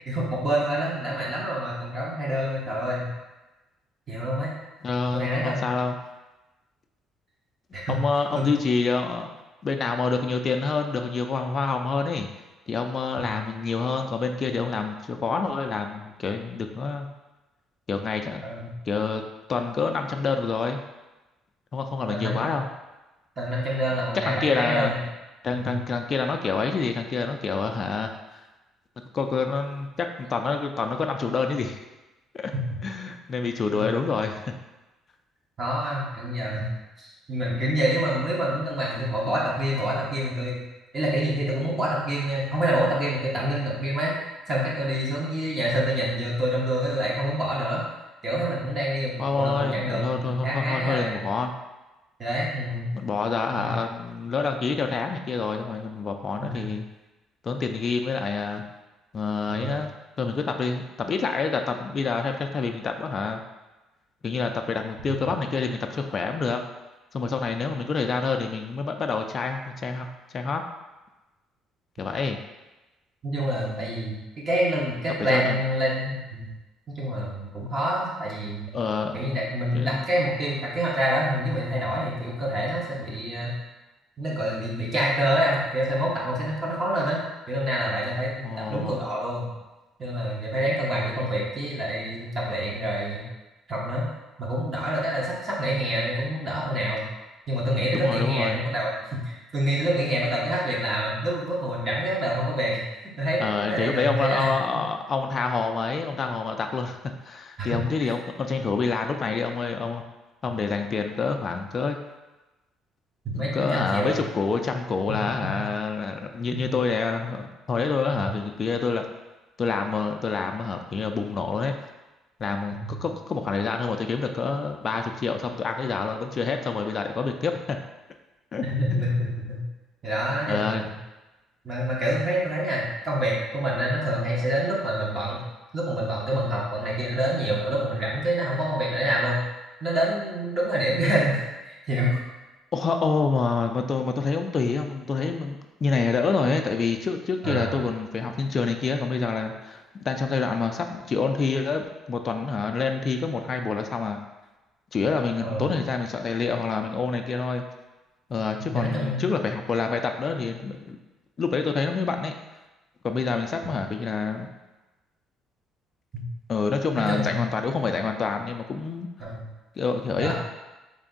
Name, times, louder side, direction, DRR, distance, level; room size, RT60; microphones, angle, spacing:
voice 1, 0.1-3.1 4.1-4.5 5.1-5.7 7.7-8.0 8.3-8.5 13.2-13.4 18.4-18.7 22.1-22.6 23.4-25.0 25.5-25.8 33.7-33.8 35.6-36.7 37.0-40.6 40.9-44.1 44.5-47.8 48.2-51.2 52.2-52.9 53.5-53.7 56.4-56.7 59.5-59.8 73.2-76.5 76.9-78.8 79.1-83.6 84.2-87.2 87.5-89.5 90.0-93.2 93.7-94.0 94.4-97.0 97.5-104.5 107.6-108.1 113.4-114.2 115.1-115.2 116.5-116.7 118.1-118.2 122.7-123.0 128.7-129.6 130.0-130.9 131.6-135.4 135.7-139.4 139.8-142.2 147.4-147.8 155.4-155.7 158.6-159.3 166.1-166.2 167.1-167.4 169.2-169.5 170.2-170.3, equal, 30° right, -4 dB, 0.9 m, -27 dB
voice 2, 4.8-6.0 7.9-9.3 9.6-12.3 12.7-17.1 17.9-18.4 18.9-20.8 21.7-22.6 24.2-24.9 25.4-28.4 29.1-31.8 32.3-32.5 32.8-34.5 49.2-51.5 52.9-56.8 57.4-58.6 59.1-59.9 60.2-63.4 64.2-66.6 67.1-70.6 72.0-72.4 75.3-75.6 78.7-79.2 79.7-80.1 88.4-89.0 97.9-98.6 103.4-110.0 110.4-112.0 113.3-119.1 119.6-121.7 122.4-127.8 128.5-129.0 130.5-130.9 142.7-154.2 154.9-157.6 158.3-161.0 161.4-162.3 163.0-164.5 166.5-169.1 169.8-170.3, left 4 dB, 35° left, 5 dB, 0.3 m, -27 dB
3.3 x 2.6 x 3.8 m, 1.1 s
cardioid pair, 135°, 0 cm